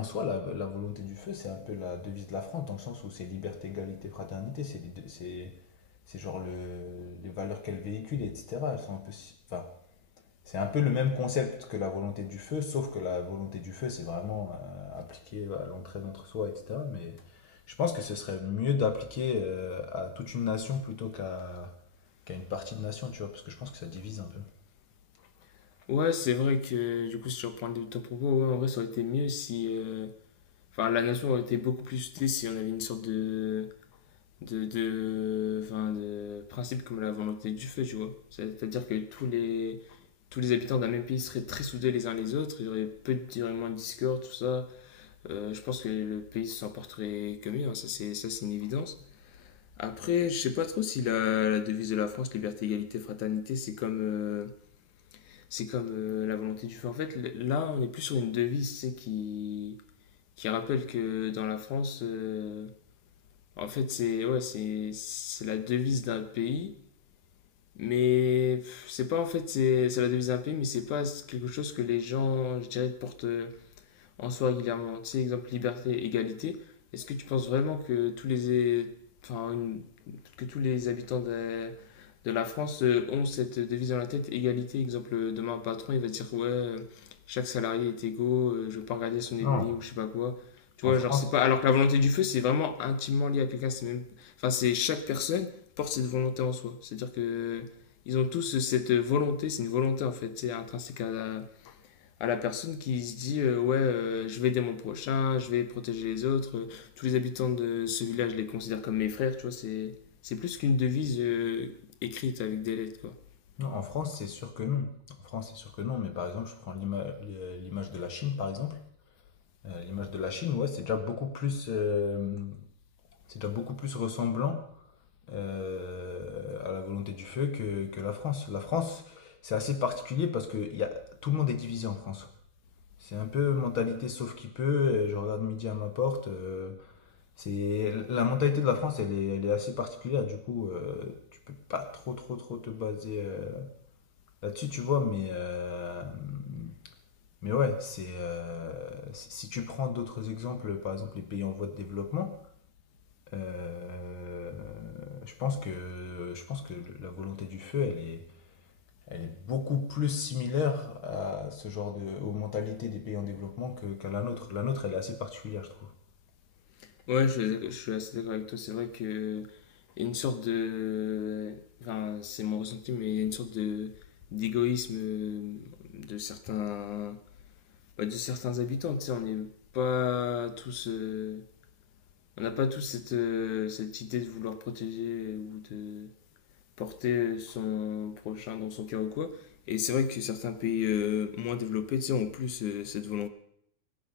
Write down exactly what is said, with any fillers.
En soi, la, la volonté du feu, c'est un peu la devise de la France, dans le sens où c'est liberté, égalité, fraternité, c'est c'est c'est genre le, les valeurs qu'elle véhicule, et cetera. Elles sont un peu, enfin, c'est un peu le même concept que la volonté du feu, sauf que la volonté du feu, c'est vraiment euh, appliqué à l'entraide entre soi, et cetera. Mais je pense que ce serait mieux d'appliquer euh, à toute une nation plutôt qu'à qu'à une partie de nation, tu vois, parce que je pense que ça divise un peu. Ouais, c'est vrai que du coup, si je reprends ton propos, ouais, en vrai, ça aurait été mieux si. Euh, enfin, la nation aurait été beaucoup plus soudée si on avait une sorte de. De, de, enfin, de principe comme la volonté du feu, tu vois. C'est-à-dire que tous les, tous les habitants d'un même pays seraient très soudés les uns les autres, il y aurait peu de moins de discorde, tout ça. Euh, je pense que le pays s'en porterait que mieux, hein. Ça, c'est, ça c'est une évidence. Après, je sais pas trop si la, la devise de la France, liberté, égalité, fraternité, c'est comme, euh, c'est comme euh, la volonté du feu. En fait, là, on est plus sur une devise, tu sais, qui, qui rappelle que dans la France... Euh, En fait, c'est ouais, c'est c'est la devise d'un pays, mais c'est pas en fait c'est c'est la devise d'un pays, mais c'est pas quelque chose que les gens, je dirais, portent en soi régulièrement. Tu sais, exemple liberté, égalité. Est-ce que tu penses vraiment que tous les enfin une, que tous les habitants de, de la France ont cette devise dans la tête, égalité, exemple demain un patron il va dire ouais chaque salarié est égaux, je veux pas regarder son ennemi ou je sais pas quoi. Tu vois, genre, c'est pas... Alors que la volonté du feu, c'est vraiment intimement lié à quelqu'un. C'est même... Enfin, c'est chaque personne porte cette volonté en soi. C'est-à-dire qu'ils ont tous cette volonté, c'est une volonté en fait, c'est intrinsèque à la... à la personne qui se dit euh, ouais, euh, je vais aider mon prochain, je vais protéger les autres. Euh, tous les habitants de ce village, je les considère comme mes frères, tu vois. C'est, c'est plus qu'une devise euh, écrite avec des lettres, quoi. Non, en France, c'est sûr que non. En France, c'est sûr que non. Mais par exemple, je prends l'ima- l'image de la Chine, par exemple. Euh, l'image de la Chine, ouais, c'est déjà beaucoup plus, euh, c'est déjà beaucoup plus ressemblant euh, à la volonté du feu que, que la France. La France, c'est assez particulier parce que y a, tout le monde est divisé en France. C'est un peu mentalité sauf qui peut, je regarde midi à ma porte. Euh, c'est, la mentalité de la France, elle est, elle est assez particulière, du coup, euh, tu peux pas trop, trop, trop te baser euh, là-dessus, tu vois, mais... Euh, Mais ouais, c'est, euh, si tu prends d'autres exemples, par exemple les pays en voie de développement, euh, je pense que, je pense que la volonté du feu, elle est, elle est beaucoup plus similaire à ce genre de, aux mentalités des pays en développement que, qu'à la nôtre. La nôtre, elle est assez particulière, je trouve. Ouais, je, je suis assez d'accord avec toi. C'est vrai qu'il y a une sorte de... Enfin, c'est mon ressenti, mais il y a une sorte de, d'égoïsme de certains... de certains habitants, tu sais, on n'est pas tous euh, on n'a pas tous cette, euh, cette idée de vouloir protéger ou de porter son prochain dans son cœur ou quoi, et c'est vrai que certains pays euh, moins développés, tu sais, ont plus euh, cette volonté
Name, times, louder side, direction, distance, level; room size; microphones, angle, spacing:
voice 1, 0.0-5.6 6.1-9.7 10.5-21.7 22.3-24.5 89.4-89.8 90.8-91.5 113.6-118.9 119.6-122.7 123.3-124.9 125.3-132.3 133.0-143.7 144.4-146.9 147.4-152.4 153.3-158.3 159.1-165.9, left 7 dB, 55° left, 1.7 m, -33 dB
voice 2, 25.9-30.2 30.7-33.7 34.4-40.0 40.3-49.0 49.3-54.5 55.3-59.8 60.4-62.7 63.6-66.7 67.8-73.6 74.0-76.6 76.9-78.9 79.2-90.4 90.8-97.7 98.1-101.8 102.2-110.0 110.2-111.7 112.0-113.2 167.1-169.5 170.0-173.9 174.3-177.2 178.0-181.5 182.4-186.1 186.8-193.3, left 8 dB, 75° left, 2.6 m, -30 dB
23.5 x 10.5 x 5.5 m
omnidirectional pair, 3.5 m